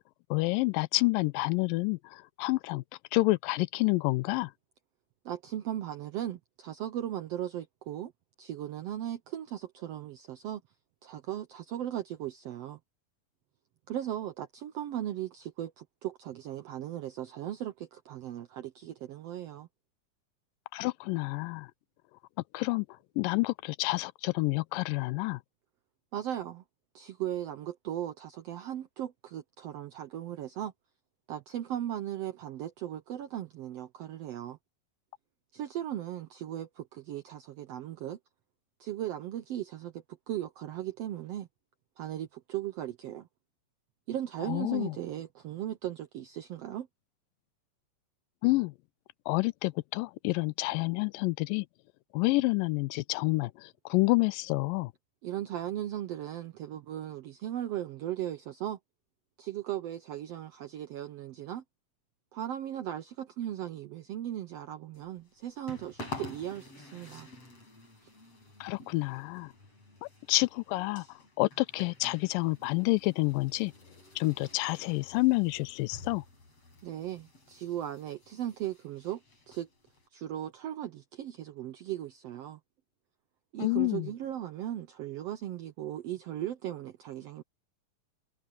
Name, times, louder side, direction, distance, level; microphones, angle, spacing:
voice 1, 0.3-2.8 3.1-4.5 20.7-21.7 22.5-22.9 23.2-25.4 44.5-44.9 48.4-48.7 49.3-51.7 52.1-54.9 68.6-69.5 70.3-73.7 74.2-76.2 83.6-84.1, left 22 dB, 90° left, 2.3 m, -28 dB
voice 2, 5.2-8.1 8.4-10.6 11.0-12.8 13.9-19.7 26.1-26.6 26.9-30.7 31.3-34.6 35.5-38.2 38.8-41.5 42.0-43.3 44.1-46.9 55.2-58.8 59.4-61.6 62.3-67.3 76.8-79.2 79.5-79.7 80.1-82.6 83.5-87.4, right 12 dB, 85° right, 1.4 m, -37 dB
sound 1, 64.9-80.1, left 3 dB, 45° left, 8.9 m, -50 dB
omnidirectional pair, 3.9 m